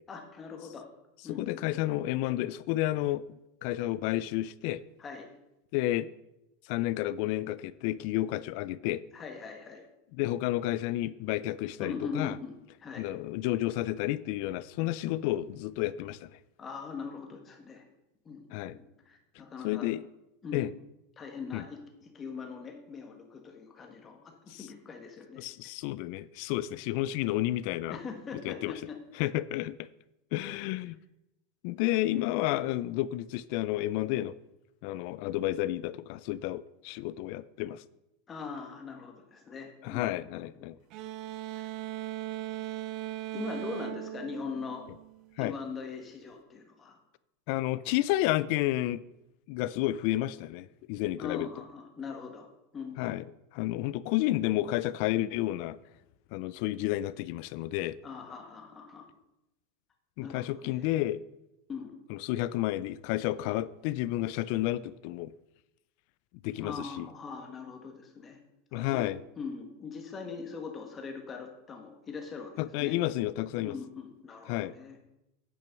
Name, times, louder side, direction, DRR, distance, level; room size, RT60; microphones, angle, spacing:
voice 1, 0.1-0.9 1.2-1.8 5.0-5.3 9.1-9.8 11.8-12.5 12.8-13.1 16.6-17.8 18.2-19.9 20.4-20.7 21.2-25.5 27.9-29.0 31.8-32.0 38.3-40.0 40.3-40.6 41.5-41.7 43.3-44.9 45.4-47.0 51.2-52.5 52.7-53.2 58.0-59.1 60.2-60.8 61.7-61.9 66.6-68.4 68.7-69.0 69.4-73.0 73.6-75.0, left 5 dB, 20° left, 3 dB, 1.4 m, -41 dB
voice 2, 1.3-3.3 3.6-4.8 5.7-6.1 6.7-9.0 10.2-12.4 13.0-16.4 18.5-18.8 19.6-20.0 20.5-20.7 21.5-21.6 24.5-24.7 25.4-28.0 28.4-28.7 29.2-29.9 30.3-31.0 31.6-34.4 34.8-37.9 39.8-40.8 45.4-45.5 47.5-49.0 49.5-51.5 53.0-53.2 53.5-55.8 56.3-58.0 60.2-61.2 62.1-65.3 66.4-67.1 68.7-69.2 72.6-73.8 74.5-74.7, left 15 dB, 50° left, 18 dB, 0.3 m, -31 dB
sound 1, 40.9-45.4, right 15 dB, 40° right, 0.4 m, -39 dB
9.0 x 6.1 x 5.8 m, 0.91 s
supercardioid pair, 165°, 0 cm